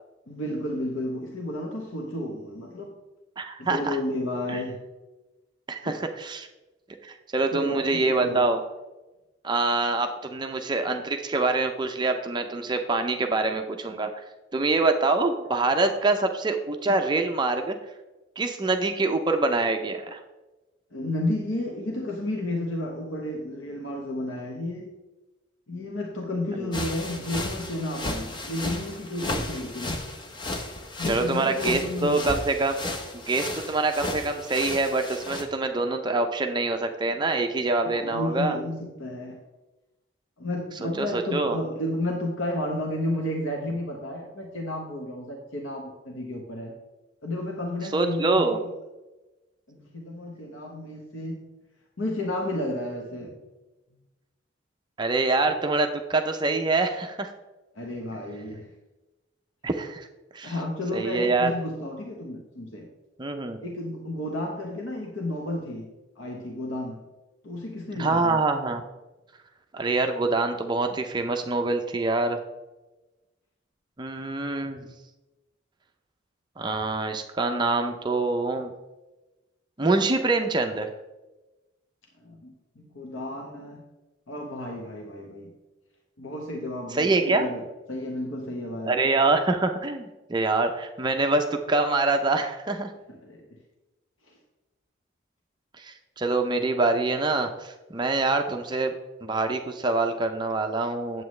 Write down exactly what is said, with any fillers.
बिल्कुल, बिल्कुल, इसलिए बोला ना तो सोचो मतलब ज़रूर भाई। चलो तुम ठीक मुझे है। ये बताओ। आ, अब तुमने मुझसे अंतरिक्ष के बारे में पूछ लिया, अब तो मैं तुमसे पानी के बारे में पूछूंगा। तुम ये बताओ, भारत का सबसे ऊंचा रेल मार्ग किस नदी के ऊपर बनाया गया है? नदी ये ये तो कश्मीर में सबसे बड़ा- ऊपर रे, रेल मार्ग जो बना है ये ये मैं तो कंफ्यूज हो गया यार, मुझे मैं सुना कहाँ ट्रेन में कि कोई कश्मीर में। ये चलो, तुम्हारा पंजाब गेस तो कम से कम गेस तो तुम्हारा कम से कम सही है, बट उसमें से तुम्हें दोनों तो ऑप्शन नहीं हो सकते हैं ना, एक ही जवाब हाँ देना एक ही होगा। हो सकता है। मैं सोचो पता है सोचो। तुक अ, देखो मैं तुक्का ही मारूंगा क्योंकि मुझे एग्जैक्टली exactly नहीं पता है, मैं चेनाब बोल रहा हूँ, शायद चेनाब नदी के ऊपर है। तो देखो मैं कॉन्फिडेंस सोच लो। क्योंकि झेलम और चेनाब में से मुझे चेनाब ही लग रहा है वैसे। अरे यार, तुम्हारा तुक्का तो सही है। अरे भाई। अब चलो मैं सही है एक यार। क्वेश्चन पूछता हूँ, ठीक है तुम तुमसे। हम्म हम्म। एक गो- गोदान करके ना एक नॉवल थी, आई थी गोदान, तो उसे किसने हाँ लिखा हाँ था? हाँ हाँ। अरे यार, गोदान तो बहुत ही फेमस नोवेल थी यार। हम्म। आ, इसका नाम तो मुंशी प्रेमचंद। गोदान। अब भाई भाई भाई भाई, बहुत सही जवाब भाई, सही है क्या? बिल्कुल सही है, बिल्कुल सही है भाई। अरे यार। यार, मैंने बस तुक्का मारा था। अरे चलो, मेरी बारी है ना। मैं यार तुमसे भारी कुछ सवाल करने वाला हूँ।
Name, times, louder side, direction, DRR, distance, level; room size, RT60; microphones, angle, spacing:
voice 1, 0.3-3.0 3.6-4.8 5.8-5.9 7.5-8.4 20.9-24.9 25.7-29.9 31.0-32.2 37.8-39.4 40.4-46.7 47.2-48.7 49.7-51.4 52.0-53.4 57.8-58.7 60.4-62.9 63.6-65.9 66.2-67.0 67.4-68.4 82.2-83.8 84.3-85.5 86.2-87.6 87.9-88.9 93.1-93.6, left 1 dB, 85° left, 1 dB, 1.1 m, -32 dB
voice 2, 3.4-4.0 4.5-4.6 5.7-6.5 7.0-8.6 9.4-14.2 14.5-17.8 18.4-20.2 26.6-26.7 31.1-32.8 33.1-38.6 41.0-41.6 47.9-48.6 55.0-57.3 59.6-60.1 60.3-60.5 60.9-61.5 63.2-63.6 68.0-68.8 69.7-72.4 74.0-74.9 76.6-78.7 79.8-80.9 86.9-87.5 88.9-92.9 95.8-98.9 99.2-101.2, right 3 dB, 20° right, 5 dB, 0.5 m, -25 dB
sound 1, 26.7-35.4, left 2 dB, 25° left, 0.8 m, -34 dB
9.1 x 7.8 x 3.2 m, 1.1 s
head